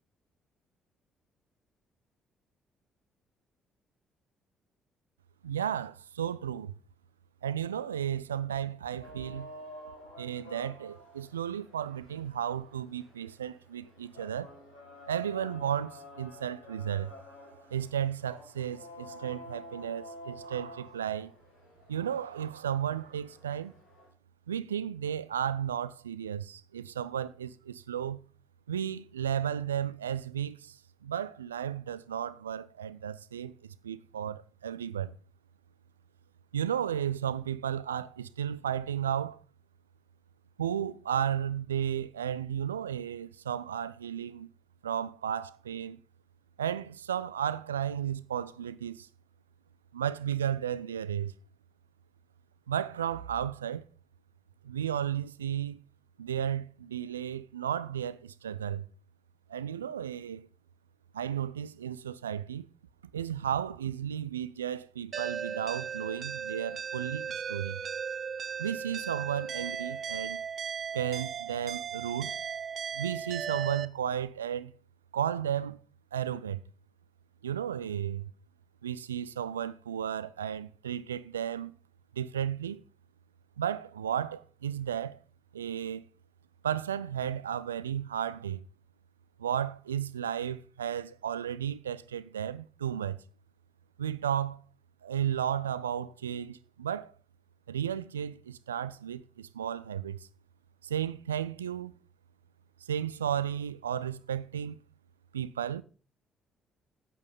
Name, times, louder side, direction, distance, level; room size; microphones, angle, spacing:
voice 1, 5.4-6.7 7.4-9.5 10.2-14.5 15.1-17.1 17.7-21.3 21.9-23.7 24.5-28.2 28.7-35.1 36.5-39.4 40.6-44.5 44.8-46.0 46.6-49.1 49.9-51.3 52.7-53.8 54.6-55.8 56.2-58.9 59.5-60.5 61.1-62.7 63.1-67.8 68.6-70.4 70.9-72.3 72.9-74.7 75.1-75.8 76.1-76.6 77.4-78.3 78.8-81.7 82.1-82.8 83.6-85.2 85.5-86.0 86.6-88.6 89.4-93.2 94.0-94.6 95.0-97.1 97.7-100.2 100.8-101.9 102.8-104.8 105.3-105.8, right 9 dB, 85° right, 0.4 m, -34 dB
sound 1, 9.0-24.1, left 1 dB, 80° left, 3.6 m, -50 dB
sound 2, 65.1-73.9, right 7 dB, 45° right, 0.7 m, -37 dB
11.5 x 8.3 x 5.4 m
figure-of-eight pair, 45°, 0 cm